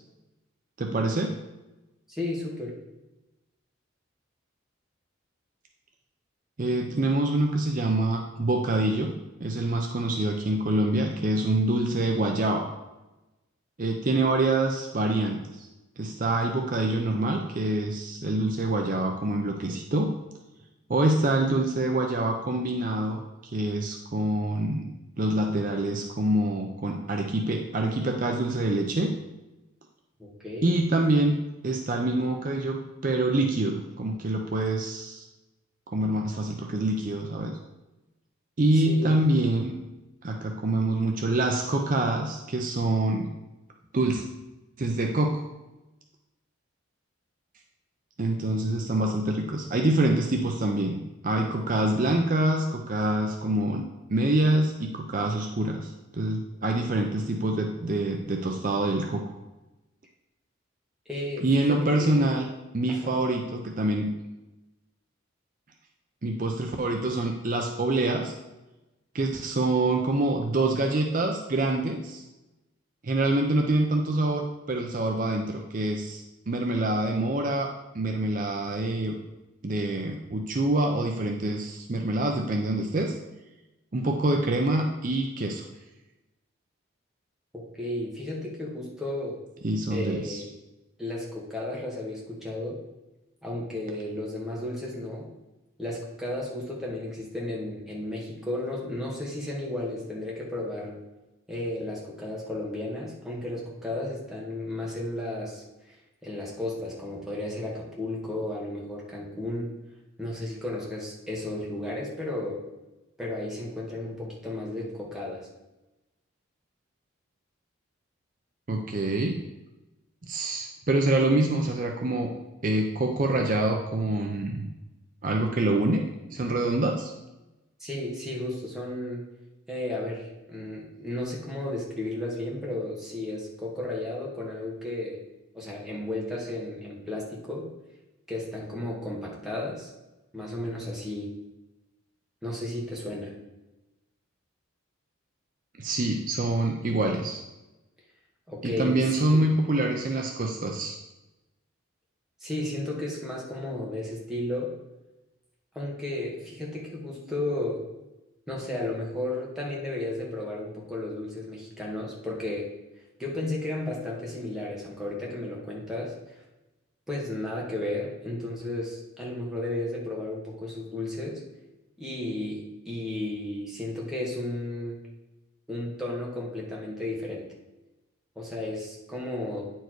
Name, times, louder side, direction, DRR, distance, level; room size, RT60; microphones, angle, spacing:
voice 1, 0.8-1.4 6.6-9.1 9.4-12.7 13.8-15.7 16.0-20.1 20.9-23.2 23.5-24.9 25.2-29.1 30.6-31.4 31.6-35.3 35.9-37.5 38.6-39.8 40.2-43.3 43.9-44.2 44.8-45.4 48.2-53.8 54.1-59.3 61.4-62.5 62.7-64.1 66.2-68.3 69.1-72.2 73.0-77.7 77.9-79.1 79.6-83.1 83.9-85.6 89.6-90.4 118.7-119.4 120.2-122.3 122.6-124.7 125.2-126.0 126.3-127.1 145.8-147.4 148.6-151.0, right 2 dB, 45° right, 2 dB, 0.6 m, -26 dB
voice 2, 2.1-2.7 30.2-30.7 38.7-39.2 48.5-48.8 61.1-62.3 62.9-63.2 87.5-89.4 89.9-90.5 91.0-92.8 93.4-95.3 95.8-101.0 101.5-105.6 106.2-109.7 110.2-112.6 113.2-115.5 127.8-129.2 129.7-135.2 135.5-137.7 138.3-139.9 140.3-141.3 142.4-143.3 148.5-149.5 152.4-154.7 155.7-157.8 158.5-162.7 163.2-166.1 167.1-171.4 172.0-175.0 175.7-177.5 178.4-179.7, left 1 dB, ahead, -5 dB, 1.7 m, -33 dB
9.3 x 4.6 x 4.6 m, 1.0 s
head